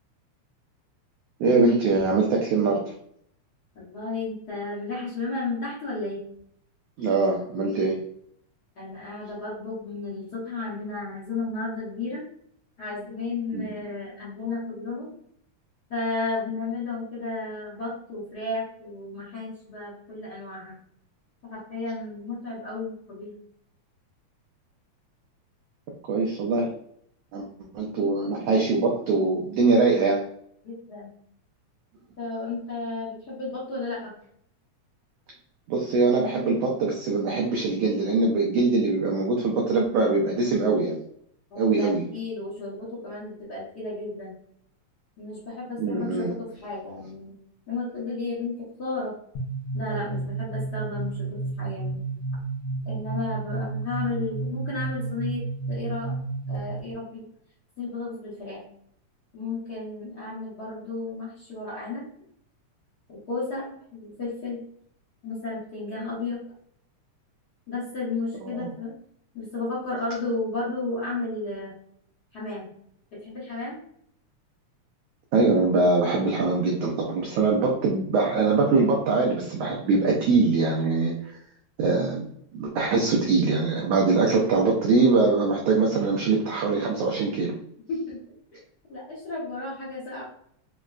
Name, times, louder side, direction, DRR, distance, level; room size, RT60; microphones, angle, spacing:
voice 1, 1.4-2.9 7.0-8.0 13.5-13.6 26.1-26.7 27.3-27.5 27.7-30.2 35.7-41.0 41.6-42.0 45.8-46.3 68.4-68.7 75.3-81.4 81.8-82.3 82.5-87.6, right 3 dB, 85° right, 0 dB, 1.4 m, -23 dB
voice 2, 3.7-6.2 8.8-12.2 12.8-15.2 15.9-20.7 21.5-23.3 27.8-27.9 30.6-31.1 32.2-34.1 41.5-44.3 45.2-47.4 47.7-49.1 49.7-52.0 52.8-55.4 55.7-56.2 56.5-57.3 57.8-58.6 59.3-62.0 63.1-64.6 65.2-66.4 67.7-68.9 69.3-71.7 72.3-72.7 73.1-73.8 87.9-88.2 88.5-88.6 88.9-90.2, left 3 dB, 65° left, -8 dB, 0.9 m, -33 dB
sound 1, 49.4-56.9, right 3 dB, 80° left, 1.5 m, -31 dB
4.9 x 2.2 x 2.3 m, 0.67 s
omnidirectional pair, 3.4 m